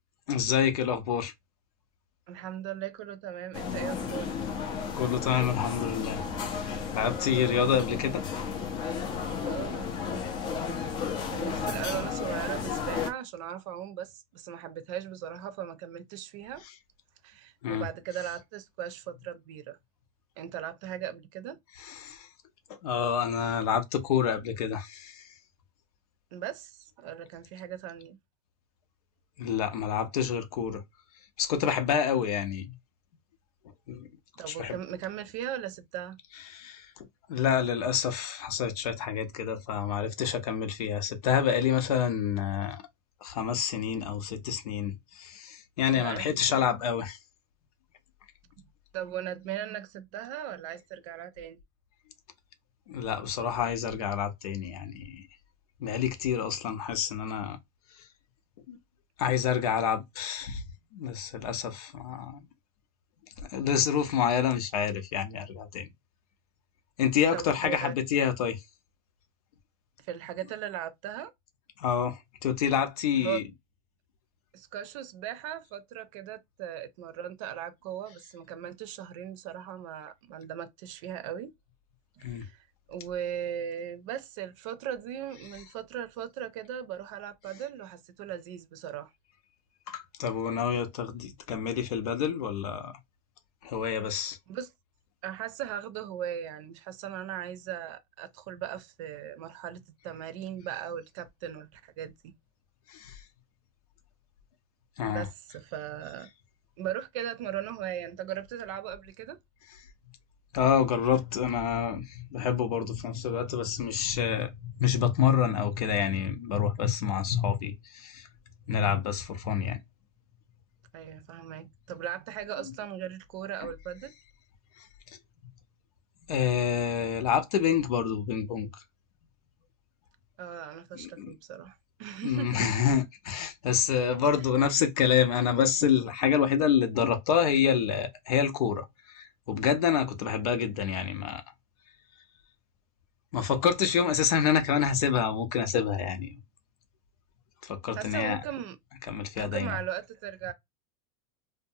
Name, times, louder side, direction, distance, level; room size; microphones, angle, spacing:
voice 1, 0.3-1.3 4.9-6.2 6.6-8.2 17.6-17.9 21.8-22.3 22.8-25.3 29.4-30.8 31.4-32.7 33.9-34.1 34.5-34.8 36.5-36.9 37.3-42.8 43.2-47.2 52.9-55.3 55.8-57.6 58.7-58.8 59.2-60.6 60.9-62.4 63.5-65.9 67.0-68.6 71.8-73.4 82.2-82.4 89.9-92.9 93.6-94.4 102.9-103.2 105.0-105.3 110.5-118.3 118.7-119.8 124.8-124.9 126.3-128.7 130.9-131.3 132.2-141.4 143.3-146.3 147.6-148.4 149.1-149.8, left 8 dB, 85° left, 0.7 m, -28 dB
voice 2, 2.3-4.3 9.4-16.6 17.2-19.8 20.4-21.6 26.3-28.2 34.4-36.2 45.9-46.6 48.4-48.5 48.9-51.6 67.3-67.9 70.0-71.3 73.2-73.4 74.5-81.5 82.2-89.1 94.5-94.7 95.2-102.3 105.1-106.3 106.8-109.4 120.9-124.1 130.4-132.7 134.1-134.2 147.9-148.8 149.4-150.5, right 10 dB, 55° right, 0.5 m, -38 dB
sound 1, 3.5-13.1, left 6 dB, 25° left, 0.4 m, -33 dB
2.6 x 2.2 x 2.6 m
supercardioid pair, 155°, 19 cm